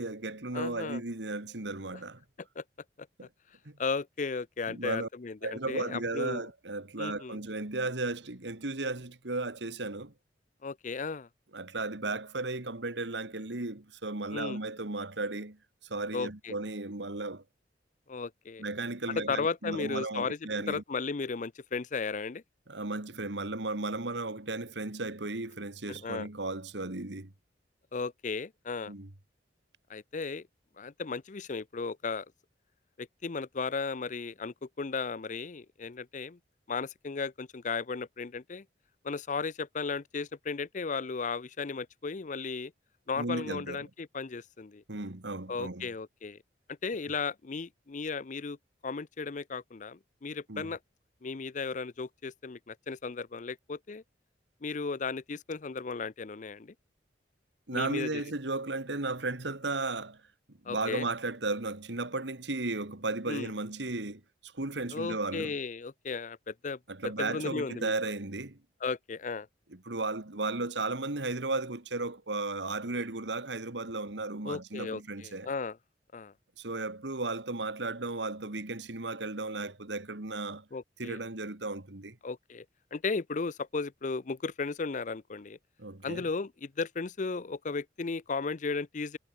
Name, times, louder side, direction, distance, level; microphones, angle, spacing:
voice 1, 0.0-2.2 3.2-3.3 3.7-3.8 4.7-5.1 5.4-10.1 11.5-17.4 18.6-20.8 22.7-27.3 28.9-29.1 43.2-43.9 44.9-45.9 50.5-50.7 57.7-60.2 60.5-65.6 66.9-68.6 69.9-75.5 76.6-80.7 81.0-82.2 85.8-86.3, right 2 dB, 75° right, 2.1 m, -35 dB
voice 2, 0.5-1.0 2.6-2.7 3.0-3.3 3.8-6.5 7.0-7.4 10.6-11.3 14.3-14.6 16.1-16.5 18.1-18.6 19.1-20.4 20.7-22.4 25.9-26.3 27.9-28.9 29.9-30.5 30.8-32.3 33.0-36.4 36.7-38.6 39.0-42.7 43.1-44.8 45.5-46.4 46.8-48.6 48.8-50.8 51.2-54.0 54.6-56.7 57.7-58.2 60.6-61.1 63.3-63.5 64.9-67.9 68.8-69.5 74.4-75.8 76.1-76.3 80.7-81.2 82.2-82.7 82.9-85.6 86.0-89.2, left 4 dB, 45° left, 0.5 m, -35 dB
head